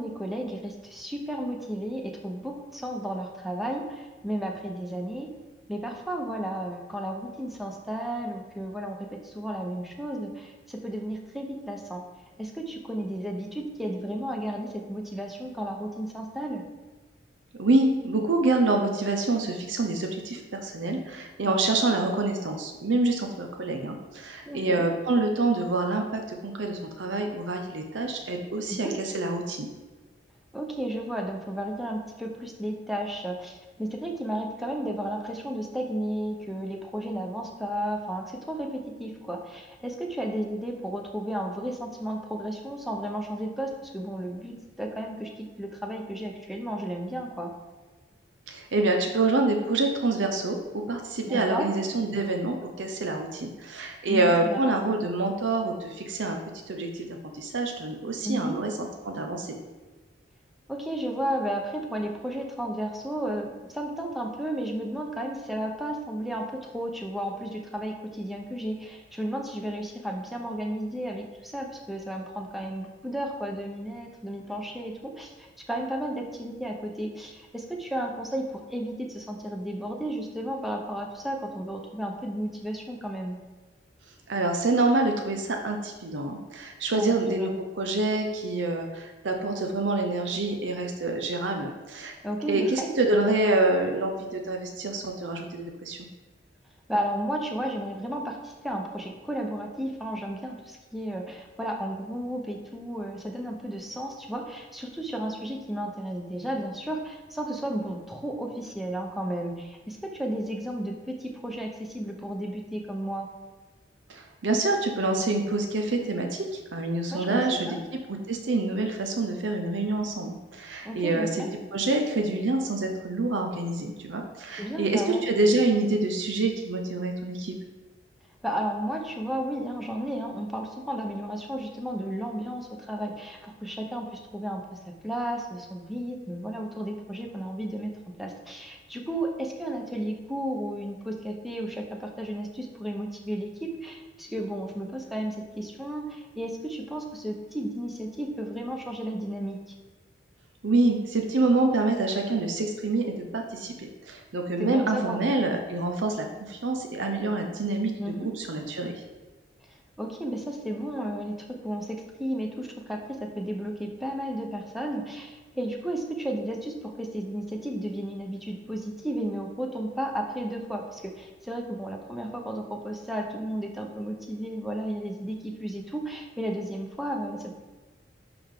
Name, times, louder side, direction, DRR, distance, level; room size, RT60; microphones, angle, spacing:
voice 1, 0.0-5.3 5.7-12.0 12.4-16.6 21.4-21.5 21.8-21.9 24.4-24.9 28.7-29.0 30.5-47.5 51.2-51.7 54.1-54.6 58.2-58.6 60.7-83.4 86.9-87.6 92.2-92.9 96.9-113.3 117.1-117.8 120.8-121.5 124.6-125.2 128.4-137.9 138.2-149.6 154.6-155.2 158.0-158.3 160.0-161.3 161.6-163.0 163.3-177.5, right 1 dB, ahead, 1 dB, 0.8 m, -33 dB
voice 2, 17.6-29.7 48.5-56.4 56.7-57.1 57.3-58.7 59.0-59.6 84.3-87.5 87.8-92.2 92.5-96.0 114.1-116.5 116.7-121.3 121.7-127.5 150.6-153.0 153.3-158.9, right 2 dB, 85° right, 3 dB, 0.7 m, -26 dB
10.5 x 3.5 x 3.7 m, 1.2 s
head